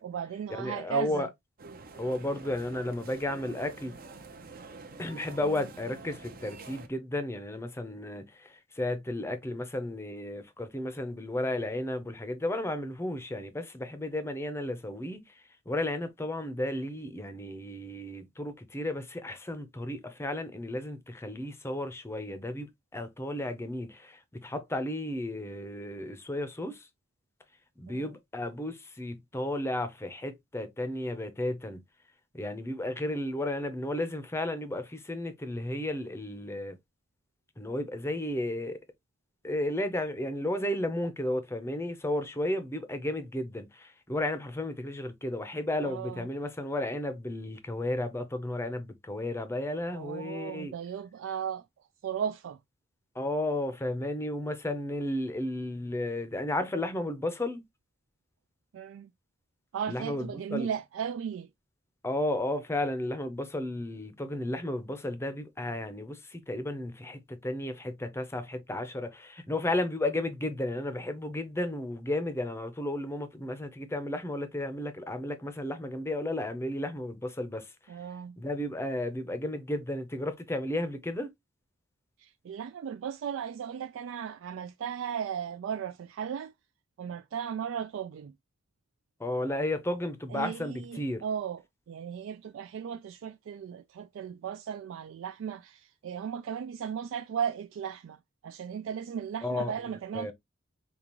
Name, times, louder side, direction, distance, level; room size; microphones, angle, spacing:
voice 1, 0.0-1.3 5.4-5.7 27.9-28.1 45.8-46.3 49.9-51.6 52.0-52.6 58.7-59.1 59.7-61.5 77.9-78.4 82.2-86.5 87.0-88.3 90.3-91.6 91.9-100.3, right 8 dB, 70° right, 0.3 m, -36 dB
voice 2, 0.6-1.3 2.0-3.9 5.0-15.2 15.7-26.9 27.8-31.8 32.3-36.8 37.6-38.8 39.4-50.7 53.1-57.6 59.9-60.7 62.0-77.7 78.4-81.3 89.2-91.2 99.4-99.7 100.1-100.3, left 1 dB, 15° left, 0.6 m, -33 dB
sound 1, 1.6-6.9, right 3 dB, 45° right, 0.6 m, -47 dB
5.2 x 2.4 x 2.9 m
head